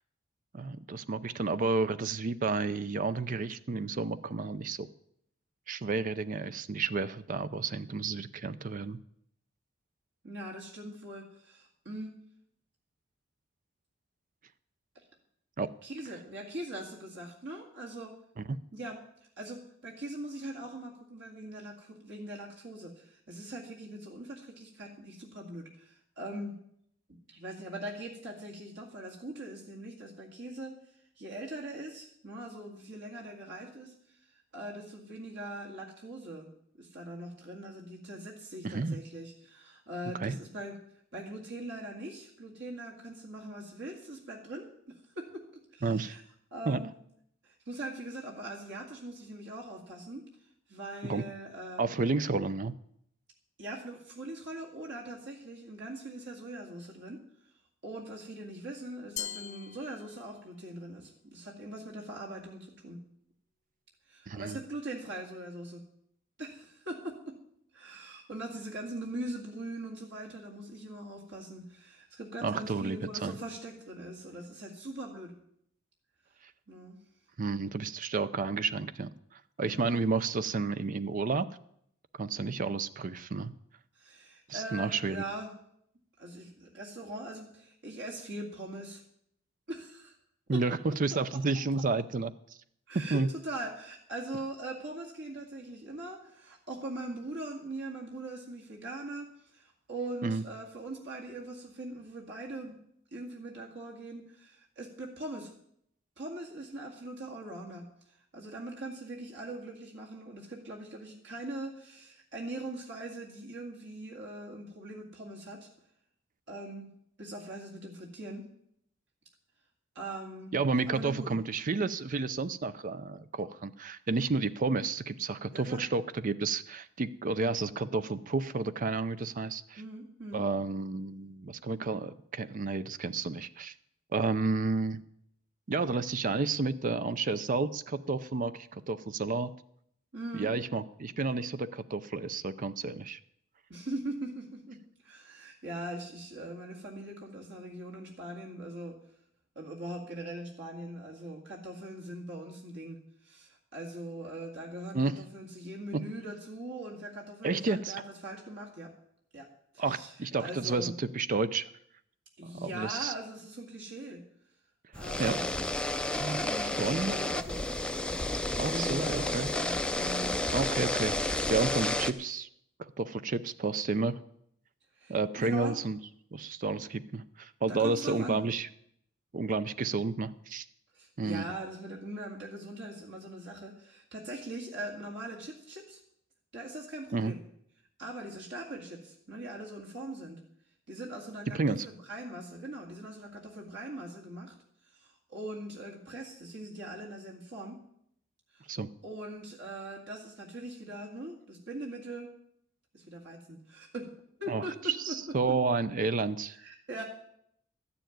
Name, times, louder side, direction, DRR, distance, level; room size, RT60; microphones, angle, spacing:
voice 1, 0.5-4.9 5.7-9.0 15.6-15.7 18.4-18.6 38.6-39.0 40.2-40.4 45.8-46.2 46.7-46.8 51.0-51.2 51.8-52.7 64.3-64.6 72.4-73.3 77.4-79.1 79.6-81.5 82.2-83.5 84.5-85.2 90.5-92.3 92.9-93.3 100.2-100.4 120.5-129.8 130.3-133.7 134.1-135.0 135.7-139.5 140.3-143.2 154.9-155.1 155.9-156.0 157.4-158.0 159.8-161.7 162.5-163.1 165.2-165.4 166.2-166.4 166.8-167.1 168.6-169.5 170.5-172.5 172.8-174.2 175.1-176.0 176.3-178.7 179.3-180.6 181.2-181.5 187.1-187.3 191.5-191.9 198.7-198.9 204.5-206.5, right 4 dB, 45° right, 14 dB, 0.5 m, -31 dB
voice 2, 10.2-12.2 15.8-18.2 18.7-19.0 19.4-26.6 27.3-30.8 31.2-33.9 34.5-36.5 36.8-40.8 41.1-45.5 45.7-46.2 46.5-46.9 47.4-50.2 50.7-51.8 53.6-57.2 57.8-63.0 64.1-65.8 66.4-67.3 67.7-75.3 76.7-77.0 79.7-80.1 84.0-85.5 86.2-89.0 89.7-90.1 90.5-90.6 92.9-102.8 103.1-105.5 106.2-107.8 108.3-115.7 116.5-116.9 117.2-118.5 120.0-120.6 120.9-121.4 125.5-125.8 129.8-130.4 140.1-140.5 143.7-144.8 145.0-149.0 149.6-158.9 159.3-159.5 159.7-160.1 160.4-161.0 162.4-164.2 164.9-165.6 166.0-170.4 175.0-175.8 177.7-178.4 180.9-186.0 186.5-187.4 188.0-190.4 190.9-194.5 194.9-197.8 198.5-198.7 199.0-202.3 202.9-204.8 205.1-205.2 206.6-207.0, right 1 dB, 65° right, -2 dB, 2.1 m, -41 dB
Glass, 59.2-60.6, left 9 dB, 40° left, 0.8 m, -41 dB
sound 1, 164.9-172.1, left 1 dB, 5° left, 0.5 m, -31 dB
13.0 x 6.9 x 9.2 m, 0.70 s
head